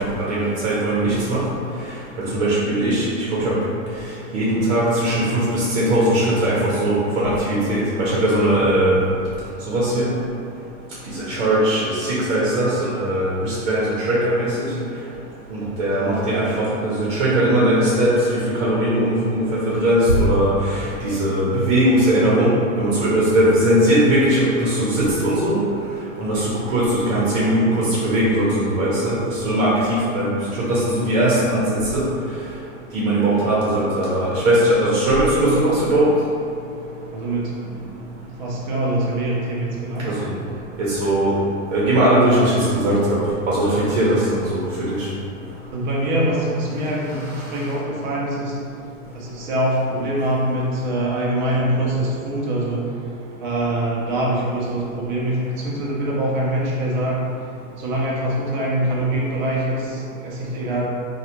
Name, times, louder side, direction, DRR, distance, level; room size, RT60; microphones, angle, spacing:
voice 1, 0.0-1.4 2.2-3.6 4.3-9.0 9.7-10.1 11.1-14.7 15.5-25.6 26.2-32.1 32.9-36.1 40.0-40.3 40.8-41.3 41.7-43.0 43.5-45.1, right 1 dB, 60° right, -7 dB, 0.9 m, -19 dB
voice 2, 37.1-40.1 45.7-48.6 49.1-52.9 53.4-57.3 57.8-60.8, right 1 dB, 35° right, -4 dB, 0.6 m, -24 dB
3.3 x 2.4 x 2.9 m, 2.5 s
supercardioid pair, 170°, 40 cm